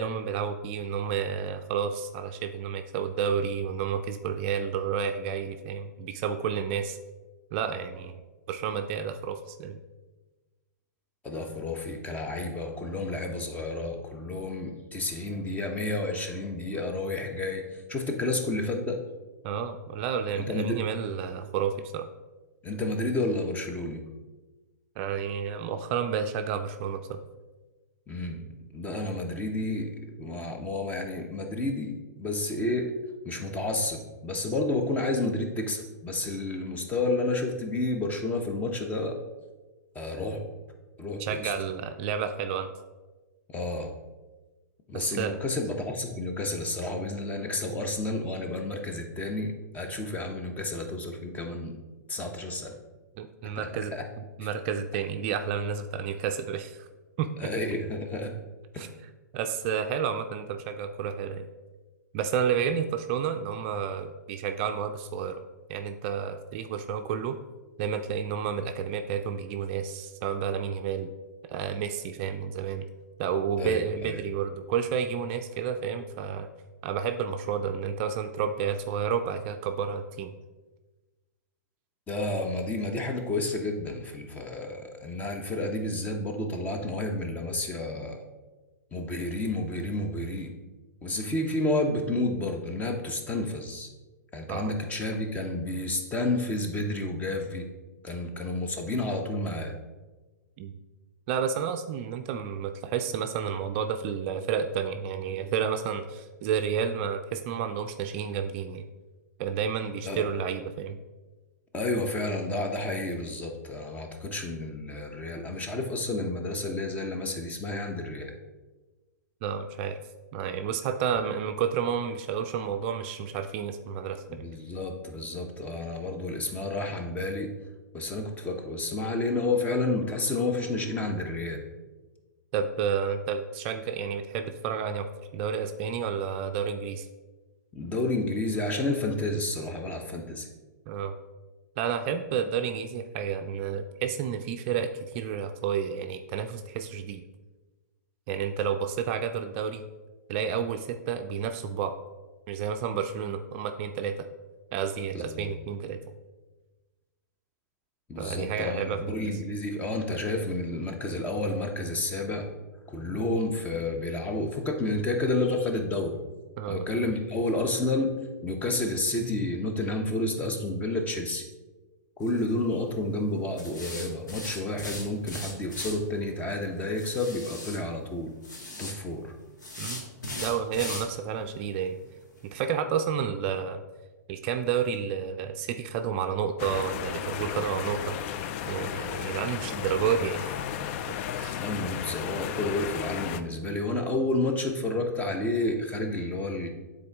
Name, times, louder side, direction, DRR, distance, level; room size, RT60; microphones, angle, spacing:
voice 1, 0.0-7.0 7.5-8.2 8.5-9.8 19.4-22.1 25.0-27.2 33.9-34.0 36.3-36.4 41.2-42.7 44.9-45.4 46.8-46.9 48.0-48.1 53.2-56.8 57.2-57.5 58.8-61.5 62.1-65.4 65.7-67.4 67.8-71.1 71.4-72.8 73.2-76.5 76.8-80.3 94.5-94.7 100.6-100.7 101.3-108.9 109.4-111.0 119.4-120.0 120.3-124.5 132.5-137.1 139.6-139.7 140.9-141.2 141.8-147.2 148.3-149.8 150.3-151.9 152.5-154.2 154.7-156.0 158.2-159.4 162.1-162.2 166.6-166.9 167.8-167.9 168.9-169.3 179.8-180.0 180.4-182.0 182.4-183.8 184.3-188.2 188.6-190.6 191.4-191.6, right 7 dB, 40° right, 8 dB, 0.4 m, -30 dB
voice 2, 11.2-19.0 20.4-20.8 22.6-24.0 28.1-28.5 28.7-32.9 33.2-39.1 39.9-40.4 41.0-41.5 43.5-43.9 44.9-51.8 52.1-52.8 53.4-54.0 57.4-58.3 58.7-58.9 73.6-74.2 82.1-88.2 88.9-90.5 91.0-93.9 94.3-97.7 98.0-99.7 110.1-110.3 111.7-118.3 124.3-127.5 127.9-131.6 137.7-140.5 155.1-155.5 158.1-162.5 162.9-166.2 166.7-168.1 168.4-171.4 172.2-178.3 178.8-179.3 191.6-196.7, left 2 dB, 15° left, 4 dB, 0.9 m, -30 dB
sound 1, 172.2-172.5 173.6-176.0 177.0-177.8 178.4-178.9 179.6-181.1 181.4-181.5 182.0-182.1 182.4-182.5, left 2 dB, 80° left, 1.5 m, -38 dB
sound 2, 186.6-193.4, left 10 dB, 45° left, 0.4 m, -34 dB
9.4 x 3.9 x 3.5 m, 1.2 s
figure-of-eight pair, 110°, 10 cm